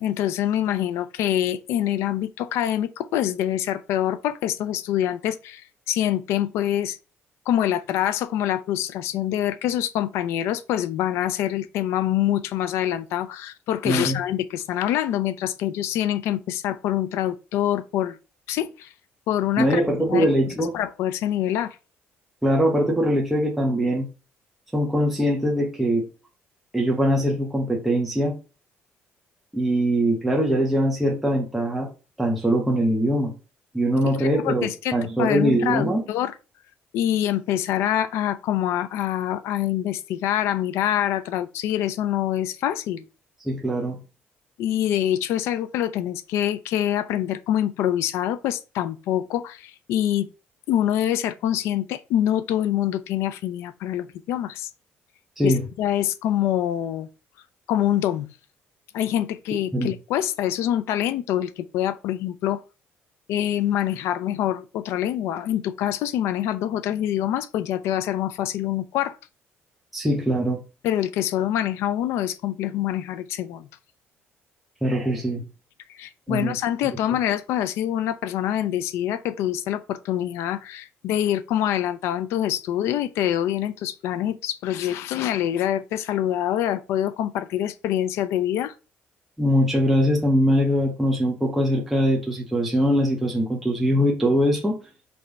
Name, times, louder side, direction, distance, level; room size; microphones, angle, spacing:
voice 1, 0.0-7.0 7.5-18.2 18.5-18.9 19.3-19.8 20.1-20.3 20.7-21.8 34.2-36.3 36.9-43.0 44.6-50.3 50.7-54.7 55.4-57.1 57.7-58.3 58.9-62.6 63.3-69.2 70.8-73.7 75.9-88.7, left 11 dB, 85° left, 0.5 m, -25 dB
voice 2, 13.8-14.2 19.6-20.7 22.4-24.1 24.7-26.1 26.7-28.4 29.5-31.9 32.2-33.3 33.7-36.0 43.4-44.0 55.4-55.6 59.7-59.9 69.9-70.6 74.8-75.4 76.3-76.6 89.4-94.8, equal, 5° right, 1.1 m, -22 dB
5.4 x 3.3 x 5.3 m
cardioid pair, 160°, 4 cm